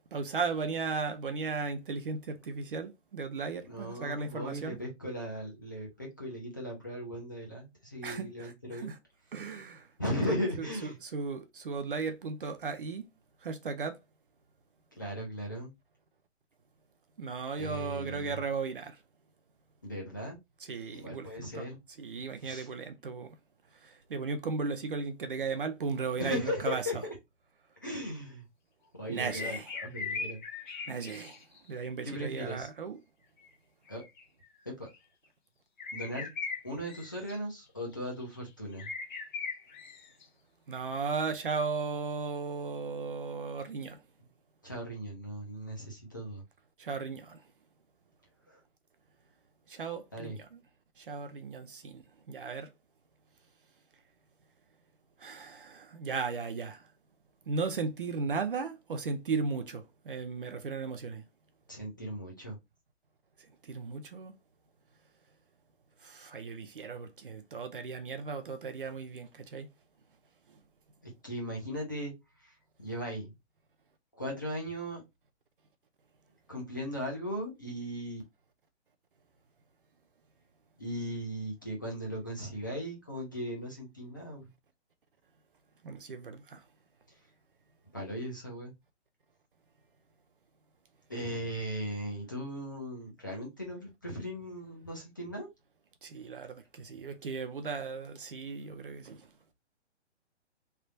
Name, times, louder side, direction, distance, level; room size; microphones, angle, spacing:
voice 1, 0.0-4.8 8.0-9.0 9.3-9.9 10.3-13.1 13.4-14.0 17.2-19.0 20.6-21.7 22.0-23.4 23.7-27.0 29.1-29.7 30.9-31.4 31.7-33.0 40.7-44.0 46.8-47.4 49.7-50.6 51.0-52.7 55.2-56.9 57.5-61.2 63.4-64.4 66.0-69.7 70.5-70.6 85.8-86.6 96.0-99.3, right 4 dB, 50° right, 0.6 m, -36 dB
voice 2, 3.6-8.9 10.0-10.9 15.0-15.7 17.6-18.4 19.8-20.4 20.9-21.8 22.4-22.7 26.2-27.0 27.8-28.4 29.0-30.4 32.0-32.7 33.9-34.0 34.7-34.9 35.9-36.3 36.6-38.9 44.6-46.4 48.5-48.6 50.1-50.3 61.7-62.6 71.0-72.1 72.4-72.5 72.8-73.3 74.2-75.0 76.5-78.2 80.8-84.5 87.9-88.7 91.1-95.5, equal, 20° left, 0.6 m, -37 dB
sound 1, 29.3-31.6 31.8-31.9 33.9-34.2 34.9-35.0 35.8-37.4 38.1-38.3 38.8-40.2 40.8-40.9, left 5 dB, 40° left, 1.1 m, -39 dB
3.3 x 2.3 x 4.0 m
hypercardioid pair, 175°, 35 cm